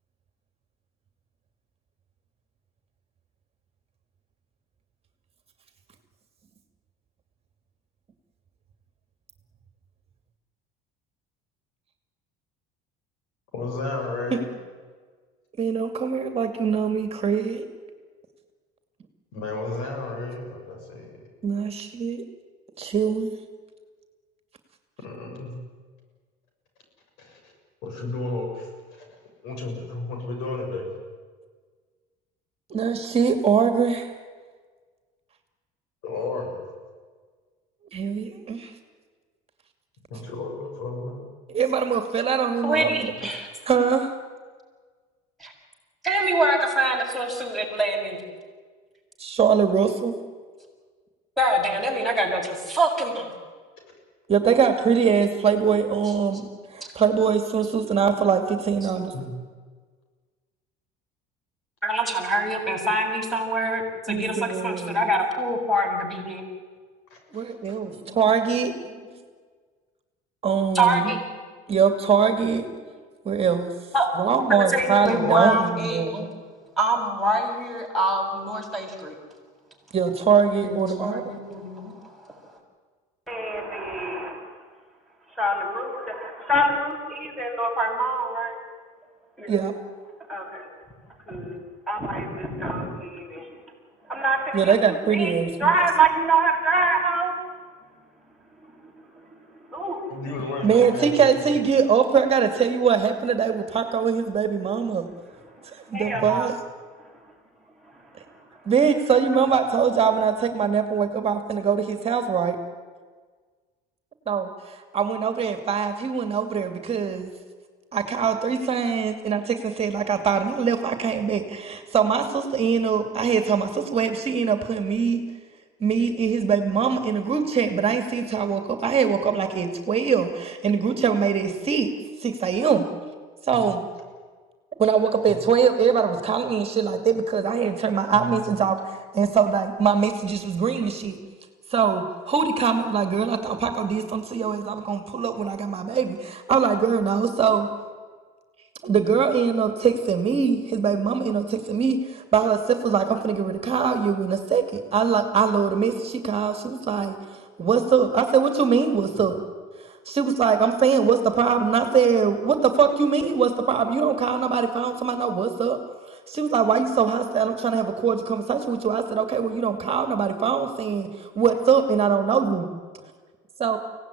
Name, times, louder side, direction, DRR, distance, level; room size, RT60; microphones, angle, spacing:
voice 1, 13.5-14.5 19.3-21.2 25.0-25.5 27.2-27.5 27.8-29.1 29.4-30.9 36.0-36.7 40.1-41.3 42.7-43.0 59.1-59.3 67.1-67.8 100.1-101.4 106.1-106.3 133.5-133.6 138.1-138.3 159.1-159.3, left 3 dB, 80° left, 3 dB, 7.0 m, -33 dB
voice 2, 15.6-17.7 21.4-22.2 22.8-23.3 32.7-34.1 37.9-38.7 41.5-42.9 43.7-44.1 49.2-50.1 54.3-59.1 64.1-65.0 67.3-68.7 70.4-71.2 71.7-72.7 73.2-73.7 74.2-76.3 79.9-81.2 89.5-89.7 94.5-95.7 100.6-105.1 105.9-106.5 108.7-112.6 114.3-117.3 117.9-125.2 125.8-131.9 132.2-132.8 133.5-133.8 134.8-141.2 141.7-147.7 148.8-159.4 160.1-165.8 166.1-172.7 173.6-173.8, right 6 dB, 35° right, 7 dB, 2.5 m, -22 dB
voice 3, 42.6-43.5 45.4-45.5 46.0-48.2 51.4-53.3 58.8-58.9 61.8-66.4 67.8-68.2 68.9-69.1 70.7-71.2 73.9-74.1 74.5-76.3 76.8-79.2 80.6-82.1 83.3-84.5 85.4-88.6 89.4-89.5 90.3-90.7 91.3-93.5 94.1-95.3 95.6-97.3 98.8-98.9 99.7-100.1 105.9-106.6, right 2 dB, ahead, 0 dB, 7.3 m, -25 dB
24.0 x 17.5 x 10.0 m, 1.5 s
cardioid pair, 115°, 18 cm